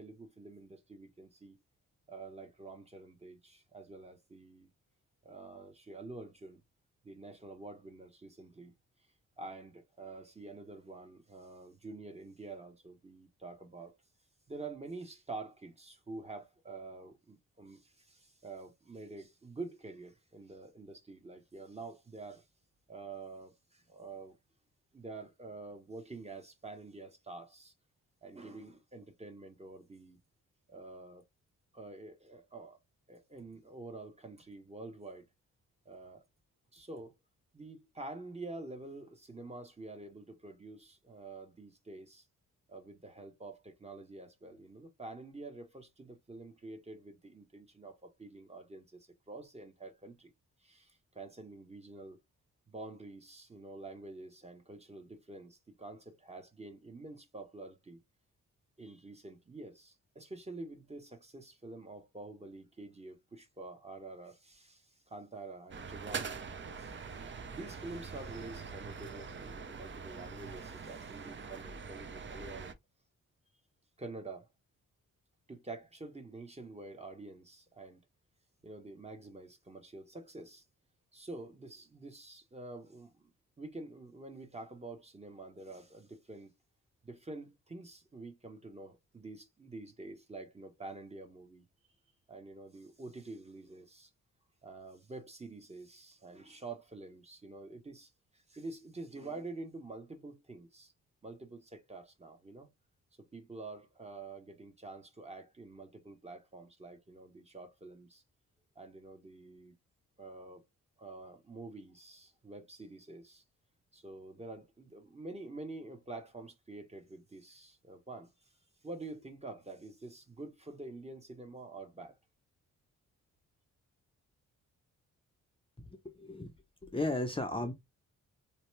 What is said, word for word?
Telugu film industry, we can see uh, like Ram Charan Tej, as well as the uh, Sri Allu Arjun, the national award winners recently, and uh, see another one, uh, Junior N T R. Also, we talk about. There are many star kids who have uh, um, uh, made a good career in the industry. Like, yeah, now they are uh, uh, they are uh, working as pan India stars and giving entertainment over the uh, uh, uh, in overall country worldwide. Uh, so the pan India level cinemas we are able to produce uh, these days uh, with the help of technology as well. You know, the pan India refers to the film created with the intention of appealing audiences across the entire country, transcending regional boundaries, you know, languages and cultural difference. The concept has gained immense popularity in recent years, especially with the success film of Bahubali, K G F, Pushpa, R R R, Kantara, and Jawan. These films are released simultaneously in multiple languages such as Hindi, Tamil, Telugu, Malayalam, Kannada, to capture the nationwide audience and, you know, they maximize commercial success. So this this uh, we can, when we talk about cinema, there are uh, different different things we come to know these these days, like, you know, pan India movie, and, you know, the O T T releases, uh, web series, and short films. You know, it is it is it is divided into multiple things, multiple sectors now. You know, so people are uh, getting chance to act in multiple platforms, like, you know, the short films, and, you know, the uh, uh, movies, web series. So there are many many uh, platforms created with this uh, one. What do you think of that? Is this good for the Indian cinema or bad? Yes, uh,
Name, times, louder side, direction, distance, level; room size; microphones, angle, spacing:
voice 1, 0.0-1.6 2.1-4.7 5.2-6.6 7.0-8.7 9.4-14.0 14.5-22.5 22.9-24.4 24.9-27.7 28.2-30.2 30.7-31.2 31.7-32.8 33.1-35.3 35.8-36.2 36.7-37.1 37.5-42.3 42.7-50.3 50.6-52.2 52.7-58.0 58.8-66.3 66.8-67.0 67.5-72.8 74.0-74.5 75.5-78.0 78.6-80.6 81.1-83.3 83.6-86.5 87.0-91.6 92.3-94.1 94.6-100.9 101.2-102.7 103.2-108.2 108.7-109.8 110.2-110.7 111.0-113.4 113.9-118.6 118.8-122.2, right 2 dB, 20° right, 1.0 m, -48 dB
sound 1, 65.7-72.7, right 5 dB, 35° right, 0.6 m, -43 dB
voice 2, 125.9-126.5 126.8-127.7, left 2 dB, 15° left, 0.7 m, -35 dB
2.8 x 2.2 x 3.2 m
cardioid pair, 65°, 32 cm